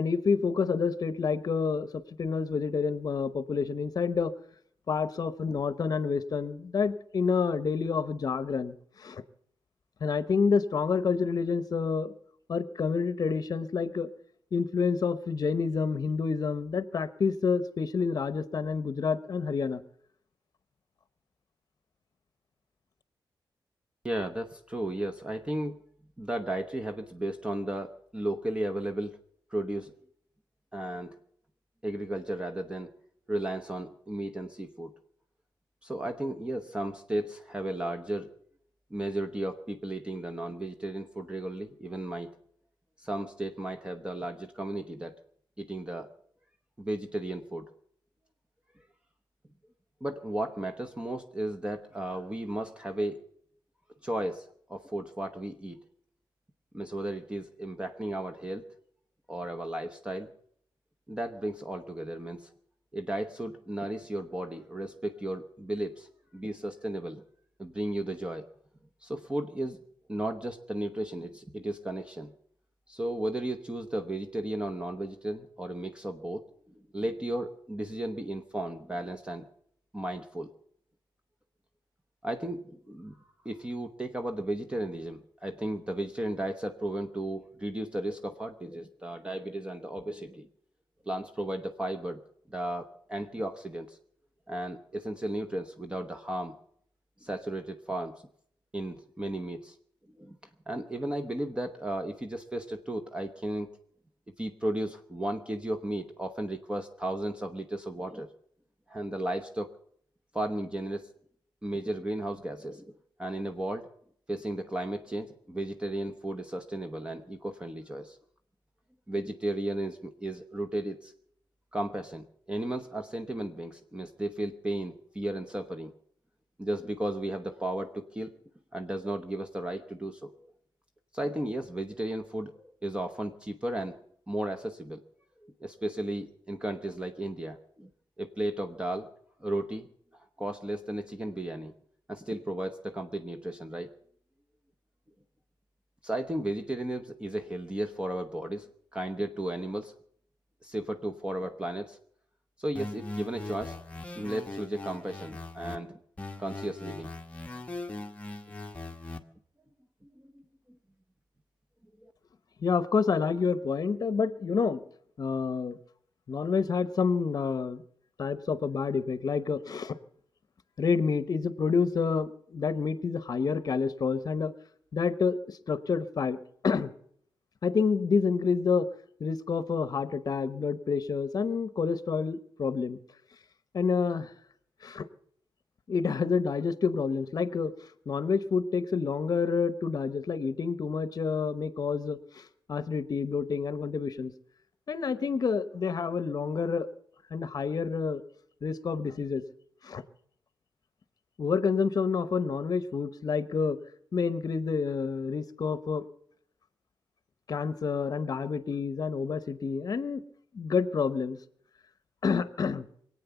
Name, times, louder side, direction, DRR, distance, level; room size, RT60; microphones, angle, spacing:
voice 1, 0.0-4.3 4.9-9.2 10.0-12.1 12.5-14.1 14.5-19.8 162.6-164.8 165.2-165.8 166.3-167.8 168.2-170.0 170.8-174.5 174.9-175.4 175.7-176.4 176.6-176.9 177.6-178.9 179.2-183.0 183.7-184.3 184.8-185.1 185.9-187.7 188.1-192.4 192.7-194.3 194.9-196.9 197.3-198.2 198.6-199.4 199.8-200.0 201.4-203.8 204.1-206.0 207.5-210.2 210.5-211.4 212.2-212.9, left 5 dB, 50° left, 14 dB, 0.9 m, -28 dB
voice 2, 24.0-25.8 26.2-29.2 29.5-29.9 30.7-31.2 31.8-32.9 33.3-34.9 35.8-38.3 38.9-42.3 43.0-45.2 45.6-46.1 46.8-47.7 50.0-53.2 54.0-55.8 56.7-58.6 59.3-60.3 61.1-62.5 62.9-66.1 66.3-67.2 67.6-68.5 69.0-69.8 70.1-72.3 72.9-76.4 76.9-79.5 79.9-80.5 82.2-83.2 83.4-90.5 91.1-92.2 92.5-94.0 94.5-96.6 97.2-98.2 98.7-99.7 100.1-100.4 100.7-103.7 104.4-108.3 108.9-109.7 110.3-111.1 111.6-112.9 113.2-113.9 114.3-118.2 119.1-121.1 121.7-125.9 126.6-128.4 128.7-130.3 131.1-134.0 134.3-135.0 135.4-137.9 138.2-139.1 139.4-139.9 140.4-141.7 142.1-143.9 146.0-149.9 150.6-152.0 152.6-153.8 154.2-156.0 156.4-157.1 160.0-160.4 162.0-162.1, right 1 dB, 10° right, 5 dB, 0.9 m, -34 dB
sound 1, 152.7-155.8 156.2-159.2, left 2 dB, 15° left, 1.1 m, -40 dB
23.5 x 8.7 x 7.0 m, 0.65 s
wide cardioid pair, 155°, 8 cm